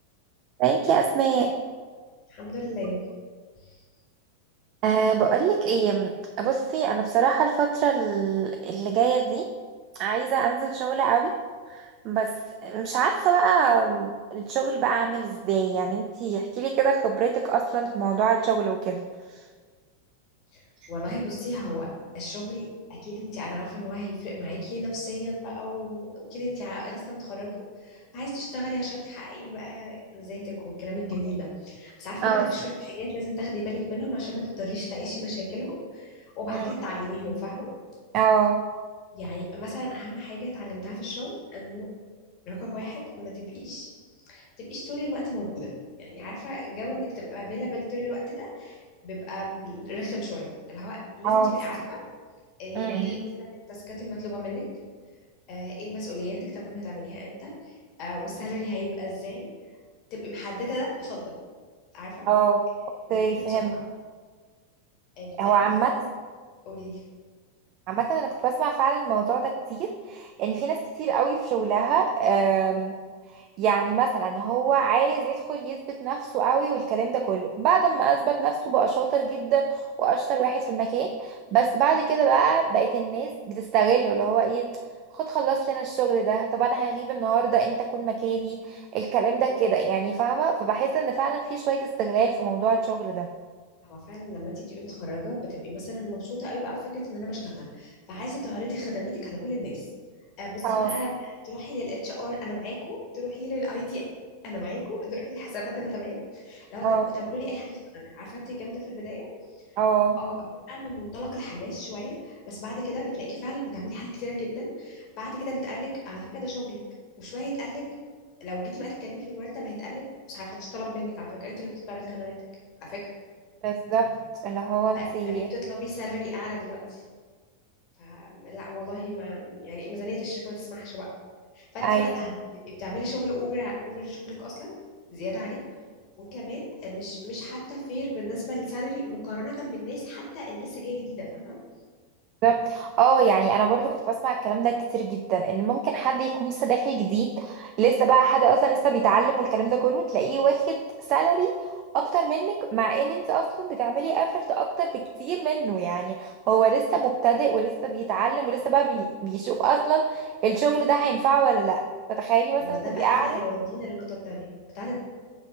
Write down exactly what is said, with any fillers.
ازيك يا اسماء؟ الحمد لله. أه بقولك ايه. بصي انا بصراحه الفتره ال- اللي جايه دي عايزه انزل شغل قوي. بس مش عارفه بقى الشغل بقى عامل ازاي. يعني انتي احكيلي كده خبرتك اصلا في موضوع الشغل وكده. والله بصي، هو الشغل اكيد انت انا عارفه ان هو هيفرق معاكي نفسيا بقى، و- واكيد انت لسه متخرجه وعايز تشتغلي عشان تحققي بقى ذاتك والكلام الجميل ده. بس عارفه ان في اه. شويه حاجات لازم تاخدي بالك منهم عشان ما تضطريش تعيشي مشاكلهم وبعد كده أمم. تتعلميهم، فاهمه؟ اه. يعني مثلا اهم حاجه اتعلمتها في الشغل انه رقم واحد ما تبقيش تبقيش طول الوقت موجوده. يعني عارفه جو انك تبقى افيلابل طول الوقت ده بيبقى رخم شويه، اللي هو لازم تبقي اه. عارفه يعني ايه أمم. مثلا التاسكات المطلوبة منك، آه ايه مسؤولياتك، تمام هتعمليها امتى، آه والسالري هيبقى ازاي. تبقي محددة ده قصاد ده، عارفة اللي هو اه. اوكي محددة قصاد فهمت. بعض. يعني هو انا عامه مثلا قولي لي. عامة أنا كنت بسمع فعلا الموضوع ده كتير. إن في ناس كتير قوي في شغلها. يعني مثلا هو عايز يدخل يثبت نفسه قوي والكلام ده كله، بعد ما اثبت نفسه بقى شاطر جدا واشطر واحد في المكان. بس بعد كده بقى بقت الناس بتستغله، اللي هو ايه، خد خلص لنا الشغل ده، طب انا هغيب النهارده انت كون مكاني. الكلام ده كده يعني فاهمه، فبحس ان فعلا في شويه استغلال في موضوع الشغل ده. هو فعلا لما انت بتبقي متخرجة بتبقي مثلا مبسوطة قوي بقى بفكرة ان انا بشتغل، فعايزة تعرضي خدماتك على كل الناس. آه بصي اه. بقى، تروحي للاتش ار انا معاكو، تروحي للاي تي انا معاكو، تروحي للحسابات انا تمام. لو ت- اه. تعملوا لي اي حاجة اشتغل، عارفة انت الجو ده في البداية. اه. اه بيبقى من منطلق الحماس شويه، بس بعد كده بتلاقيكي فعلا بتعملي حاجات كتيره جدا. بعد كده بيتقالك على فكره ده شغلك، وشويه يتقالك لو جيتي بقى تتكلمي في المرتب هيتقالك بس محدش طلب منك، على فكره انت المفروض تعرضي خدماتك على فكره. بالظبط اللي هو ف- فليه انتي. بتطلبي سالري اعلى دلوقتي؟ فلا والله، ما يعني ميزانيه الشركه ما تسمحش بقى. فانت ايوه. وقتها بتبقي بتعملي شغل اوفر اوفر شغلك اصلا، زياده عليه. وكمان مش مش حتى فير بالنسبه للسالري مقارنه بالناس، حتى الناس اللي هي جديده، فاهمه؟ بالظبط. اه يعني انا برضو كنت بسمع الكلام ده كتير جدا، ان ممكن حد يكون لسه داخل جديد، لسه بقى حد اصلا لسه بيتعلم والكلام ده كله، تلاقيه واخد سالري اكتر منك، مع ان انت اصلا بتعملي افرت اكتر بكتير منه. يعني هو لسه مبتدئ ولسه بيتعلم ولسه بقى بي بيشوف اصلا الشغل ده هينفعه ولا لا. فتخيلي ما مثلا ده تبقي بقى قاعده. هيودينا للنقطة التانية بتاعت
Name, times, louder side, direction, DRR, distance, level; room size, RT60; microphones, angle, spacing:
voice 1, 0.6-1.5 4.8-9.5 10.0-11.3 11.7-12.3 12.6-19.0 19.3-19.4 32.2-32.5 36.5-36.7 38.1-38.6 51.2-51.6 52.7-53.1 62.3-62.6 63.1-63.7 65.4-66.0 67.9-73.0 73.3-84.7 85.1-93.3 100.6-101.0 106.8-107.1 109.8-110.2 123.6-125.5 131.8-132.2 142.4-150.8 151.1-161.8 162.1-163.4, right 7 dB, 40° right, 4 dB, 0.5 m, -24 dB
voice 2, 2.3-3.0 3.6-3.8 20.5-21.9 22.1-37.7 39.1-41.9 42.5-43.9 44.2-45.7 46.0-52.0 52.6-54.6 55.5-59.5 60.1-61.3 61.9-62.3 63.1-63.8 65.2-65.7 66.0-66.1 66.7-67.0 93.8-99.9 100.4-104.0 104.4-109.8 110.2-110.3 110.7-116.8 117.2-117.8 118.4-122.4 122.8-123.1 124.9-127.0 128.0-131.1 131.5-132.3 132.6-134.7 135.1-135.6 136.2-141.6 162.6-165.0, left 1 dB, 40° left, -3 dB, 1.8 m, -35 dB
5.7 x 4.2 x 5.5 m, 1.5 s
figure-of-eight pair, 90°, 0 cm